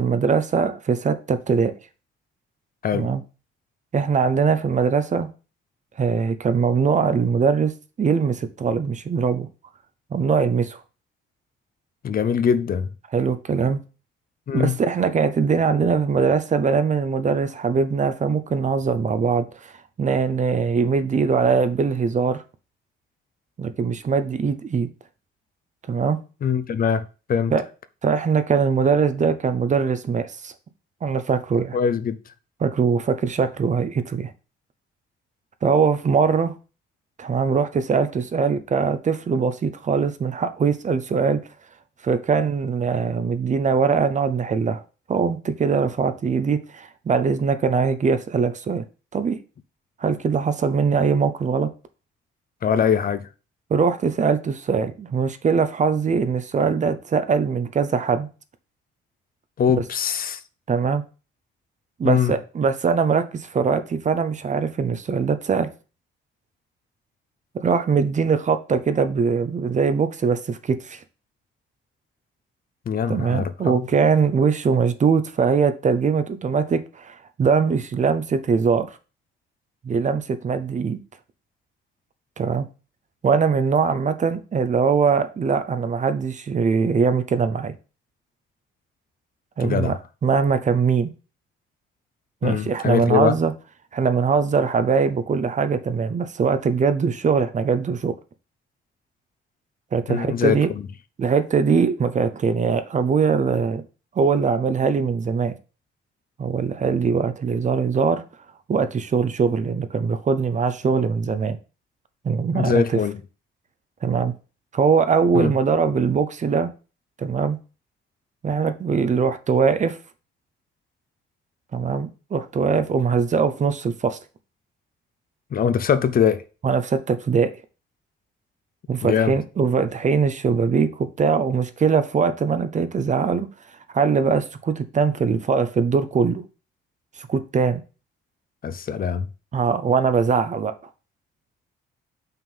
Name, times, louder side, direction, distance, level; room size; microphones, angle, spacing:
voice 1, 0.0-1.7 2.9-3.2 3.9-5.3 6.0-7.7 8.0-9.5 10.1-10.8 13.1-13.8 14.5-22.4 23.6-24.9 25.9-26.2 27.5-27.6 28.0-30.5 31.0-31.8 32.6-34.3 35.6-36.5 37.2-41.4 42.0-44.8 45.1-48.8 49.1-49.4 50.0-51.7 53.7-58.3 60.7-61.0 62.0-65.7 67.5-71.0 73.1-79.0 79.8-81.0 82.4-82.7 83.2-87.7 89.6-90.0 90.2-91.1 92.4-93.5 93.9-98.1 99.9-100.7 101.2-103.8 104.2-105.6 106.4-108.2 108.7-111.6 112.2-112.8 114.0-114.3 114.7-116.7 117.2-117.6 118.4-120.0 121.7-124.2 126.6-127.5 128.9-133.5 133.9-136.4 137.3-137.8 139.5-140.7, right 5 dB, 40° right, 0.7 m, -21 dB
voice 2, 12.0-12.9 14.5-14.7 26.4-27.5 31.7-32.2 52.6-53.2 59.6-60.4 62.0-62.3 72.9-73.5 89.6-89.9 92.4-93.3 100.1-100.9 112.5-113.1 115.3-115.5 125.5-126.4 129.0-129.3 138.6-139.3, left 7 dB, 45° left, 0.6 m, -22 dB
5.7 x 3.6 x 5.5 m
cardioid pair, 90°, 20 cm